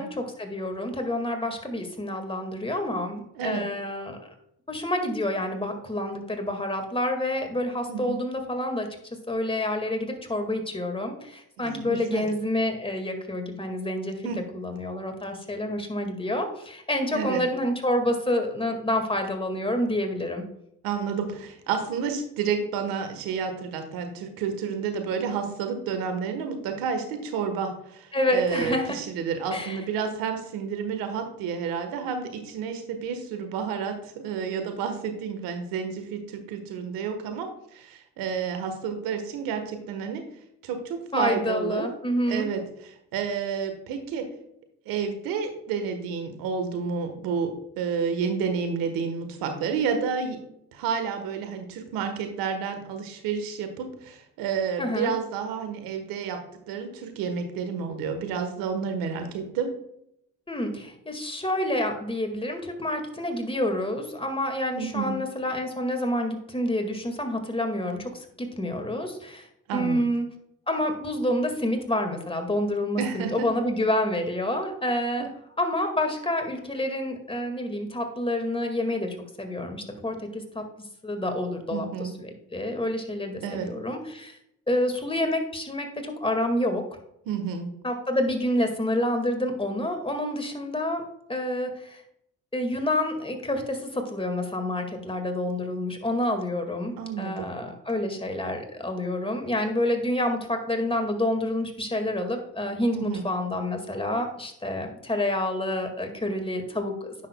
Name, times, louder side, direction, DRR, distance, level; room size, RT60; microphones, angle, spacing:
voice 1, 0.0-4.3 4.7-8.9 9.3-20.5 28.1-29.0 29.5-29.8 41.1-42.5 54.8-55.1 60.5-69.5 69.7-70.3 70.7-75.3 75.6-80.6 81.0-84.4 84.7-86.8 87.8-91.0 91.3-92.0 92.5-107.1, left 1 dB, 15° left, 4 dB, 1.9 m, -28 dB
voice 2, 11.6-12.3 14.2-14.4 17.1-17.4 20.8-40.2 40.6-41.9 42.3-42.6 43.1-44.3 44.8-50.4 50.7-56.4 56.7-59.7 64.7-65.2 69.7-70.0 73.0-73.5 81.7-82.1 83.4-83.7 87.3-87.7 97.0-97.5 102.9-103.2, right 6 dB, 85° right, 7 dB, 1.4 m, -30 dB
9.7 x 6.4 x 2.3 m, 0.76 s
supercardioid pair, 60°, 34 cm